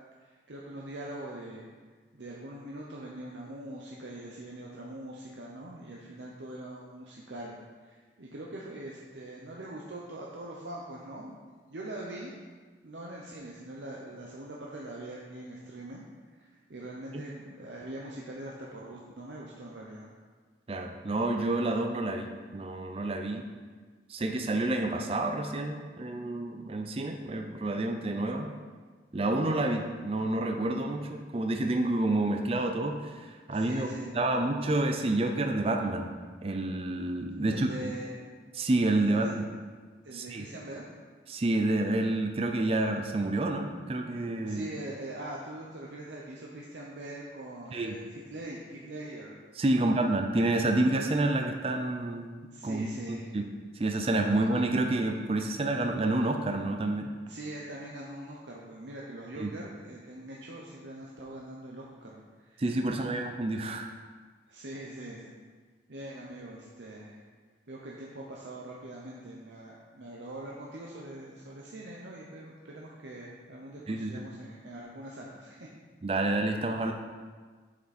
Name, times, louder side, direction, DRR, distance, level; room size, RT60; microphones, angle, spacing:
voice 1, 0.2-1.7 2.1-11.4 11.7-12.3 12.8-16.0 16.3-20.1 33.5-34.4 37.3-38.1 39.0-39.2 40.0-40.8 44.5-49.3 49.7-49.8 52.5-53.3 57.3-63.0 64.5-65.4 65.9-67.2 67.7-75.7, right 1 dB, 90° right, -3 dB, 0.8 m, -43 dB
voice 2, 20.7-23.5 24.1-28.5 29.1-33.9 34.1-36.1 36.4-37.9 38.6-39.3 40.1-40.5 41.3-44.7 47.7-48.0 49.6-52.3 52.6-53.5 53.8-57.1 59.4-59.5 62.6-63.9 73.9-74.1 76.0-76.9, right 2 dB, 35° right, 4 dB, 0.5 m, -29 dB
7.8 x 6.1 x 4.2 m, 1.5 s
head